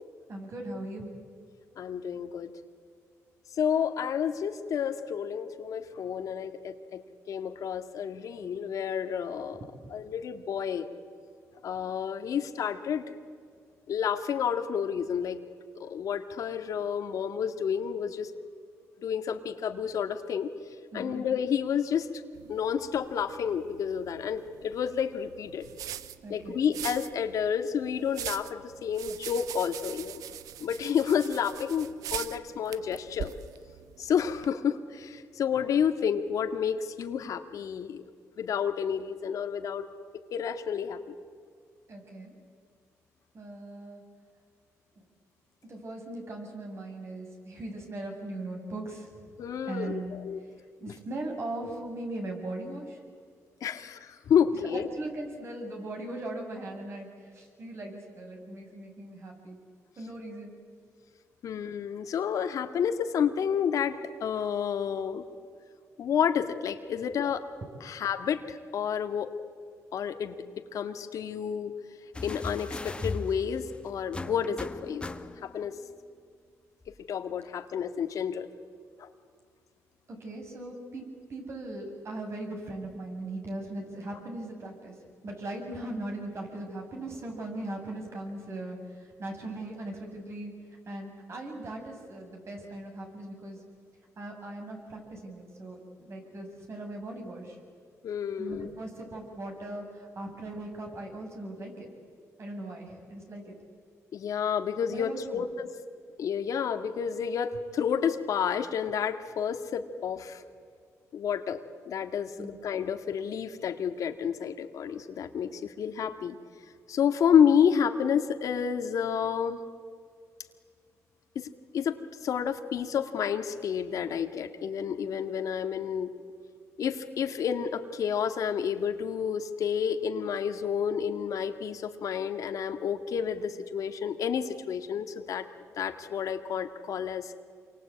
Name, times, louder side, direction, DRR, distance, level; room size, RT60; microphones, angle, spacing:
voice 1, 0.3-1.1 9.5-9.9 20.9-21.2 26.2-26.6 41.9-42.4 43.3-44.0 44.9-45.0 45.6-49.4 49.7-50.1 50.5-53.0 54.7-59.6 60.0-60.6 80.1-85.0 85.2-90.5 90.9-93.6 94.2-97.6 98.4-101.9 102.4-103.4 104.9-105.4 112.4-112.6, right 2 dB, 50° right, 2 dB, 7.5 m, -39 dB
voice 2, 1.8-2.5 3.5-9.6 9.9-10.9 11.6-13.1 13.9-15.4 15.8-18.3 19.0-20.5 20.9-22.1 22.5-25.7 26.3-30.2 30.6-33.3 34.0-38.0 38.4-39.9 40.3-41.0 49.4-50.4 50.9-51.0 53.6-54.9 61.4-65.2 66.0-67.4 67.8-69.3 69.9-71.7 72.2-75.1 75.4-75.8 77.1-78.5 79.0-79.1 98.0-98.7 104.1-105.7 106.2-110.4 111.1-111.6 111.9-112.3 112.6-116.4 116.9-119.6 121.4-126.1 126.8-135.5 135.8-137.3, left 7 dB, 70° left, 7 dB, 1.9 m, -30 dB
sound 1, 22.3-34.5, right 11 dB, 85° right, 0.9 m, -42 dB
sound 2, 72.1-75.6 76.9-77.0, left 3 dB, 15° left, 1.3 m, -38 dB
27.5 x 24.0 x 8.7 m, 2.1 s
cardioid pair, 90°, 6 cm